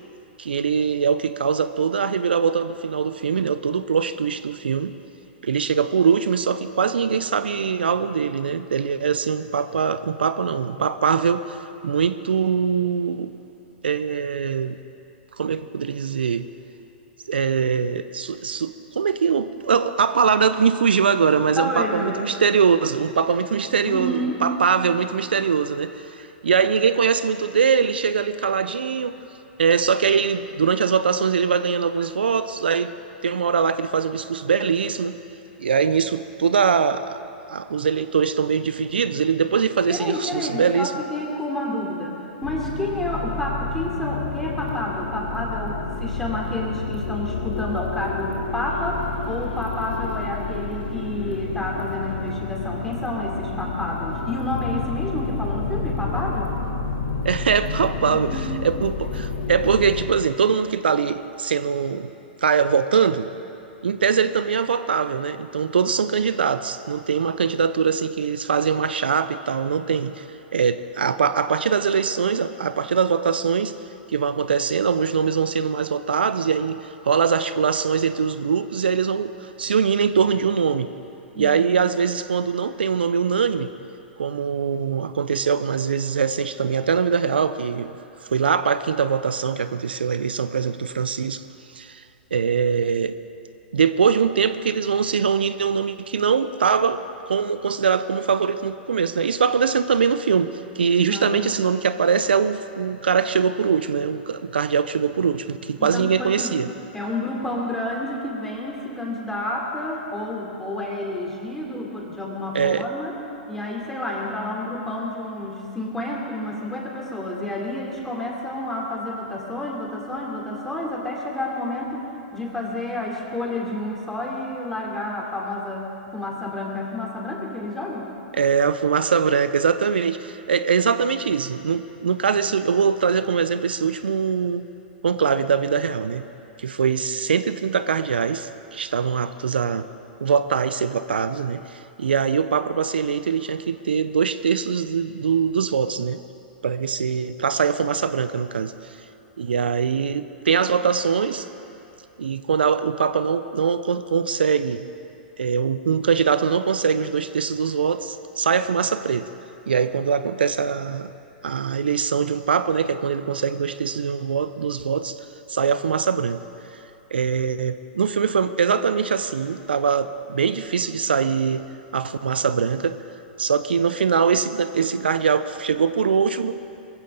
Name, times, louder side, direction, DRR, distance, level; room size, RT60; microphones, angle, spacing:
voice 1, 0.4-4.9 5.4-13.3 13.8-14.8 15.4-16.5 17.3-29.2 29.6-32.9 33.2-35.2 35.6-37.2 37.5-40.9 57.2-62.1 62.4-63.3 63.8-70.2 70.5-73.7 74.1-80.9 81.4-83.7 84.2-87.9 88.3-91.4 91.7-92.0 92.3-93.2 93.7-106.7 112.5-112.9 128.3-134.7 135.0-136.2 136.6-139.9 140.2-146.2 146.6-148.7 149.4-151.5 152.2-154.9 155.4-159.3 159.7-161.1 161.4-165.2 165.5-166.4 167.1-171.7 171.9-173.0 173.4-176.6, right 6 dB, 75° right, 13 dB, 0.5 m, -22 dB
voice 2, 21.6-22.3 23.9-24.4 39.9-42.2 42.4-56.5 58.1-58.6 81.3-81.6 101.1-101.8 105.8-106.6 106.9-113.1 113.5-128.1, left 1 dB, 5° left, -2 dB, 3.4 m, -29 dB
sound 1, 42.4-60.1, left 4 dB, 80° left, 1.6 m, -29 dB
21.5 x 15.5 x 3.9 m, 2.9 s
figure-of-eight pair, 105°, 6 cm